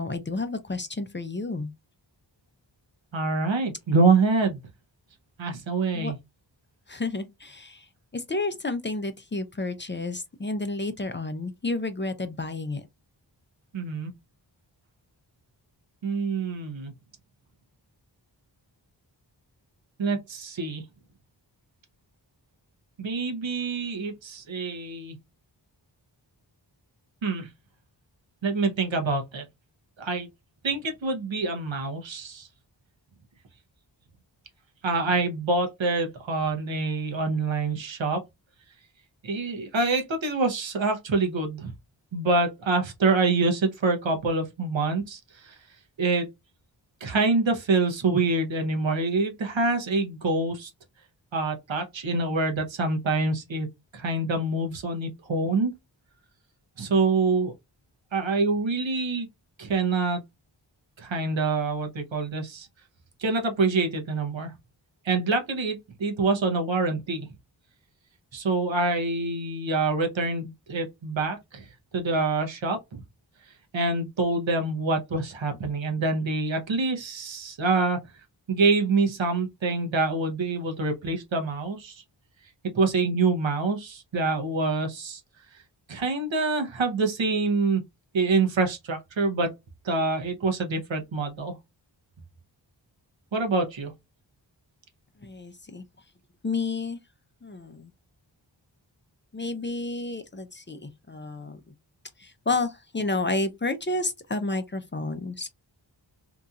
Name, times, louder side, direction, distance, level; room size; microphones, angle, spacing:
voice 1, 0.0-1.7 5.9-6.1 6.9-7.9 8.1-12.9 95.2-95.8 96.4-97.0 97.4-97.9 99.3-101.6 102.2-105.5, left 3 dB, 25° left, 0.5 m, -31 dB
voice 2, 3.1-4.6 5.4-6.2 13.7-14.1 16.0-16.9 20.0-20.8 23.0-25.2 27.2-27.5 28.4-29.4 30.0-30.3 30.6-32.5 34.8-38.2 39.2-41.7 42.1-45.5 46.0-46.3 47.0-50.7 51.3-53.7 53.9-55.7 56.8-57.5 58.1-59.3 59.6-60.2 61.0-62.7 63.2-64.5 65.0-67.3 68.3-71.7 71.9-73.0 73.7-78.0 78.5-82.0 82.7-85.2 85.9-87.8 88.1-89.5 89.8-91.5 93.3-93.9, right 3 dB, 80° right, 0.9 m, -26 dB
2.9 x 2.5 x 2.4 m
wide cardioid pair, 50°, 46 cm